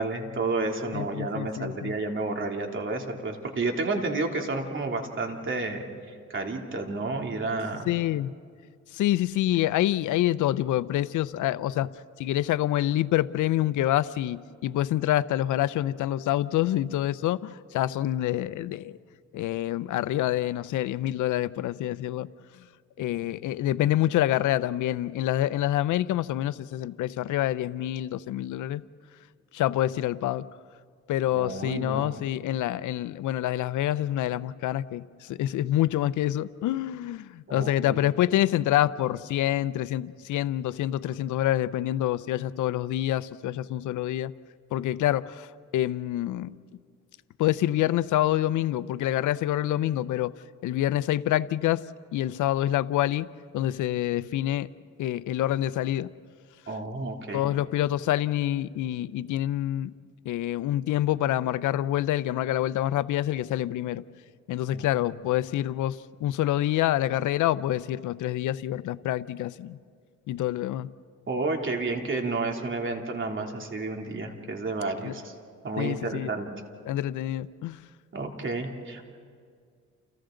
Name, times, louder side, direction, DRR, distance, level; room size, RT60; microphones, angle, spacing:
voice 1, 0.0-7.9 31.3-32.1 37.5-38.0 56.7-57.4 64.7-64.9 71.3-75.3 75.6-76.5 78.1-79.1, right 3 dB, 40° right, 2 dB, 3.1 m, -31 dB
voice 2, 0.9-1.9 7.9-8.3 8.9-11.9 12.2-19.0 19.3-22.3 23.0-28.8 29.5-30.5 31.1-44.3 44.7-46.5 47.4-50.3 50.6-51.9 52.1-53.3 53.5-54.7 55.0-56.1 57.3-59.9 60.2-64.0 64.5-69.8 70.3-70.9 75.0-75.1 75.8-76.3 76.9-77.8, left 13 dB, 80° left, 16 dB, 0.7 m, -27 dB
30.0 x 29.0 x 3.9 m, 2.1 s
cardioid pair, 90°, 30 cm